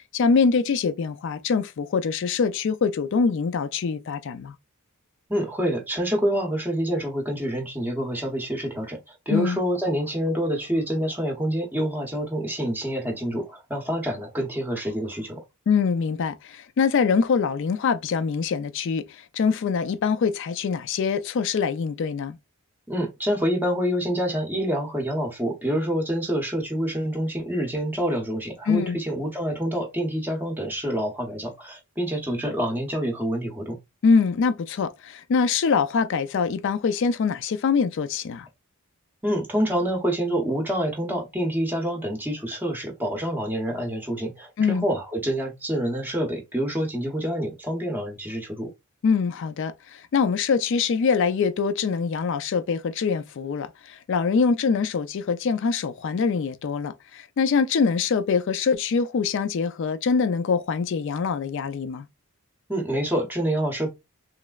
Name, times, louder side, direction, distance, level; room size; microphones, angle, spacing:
voice 1, 0.1-4.6 9.3-9.6 15.7-22.4 28.7-29.0 34.0-38.5 44.6-44.8 49.0-62.1, left 5 dB, 60° left, 0.4 m, -24 dB
voice 2, 5.3-15.4 22.9-33.8 39.2-48.7 62.7-63.9, equal, 10° right, 0.6 m, -27 dB
3.2 x 3.0 x 2.3 m
head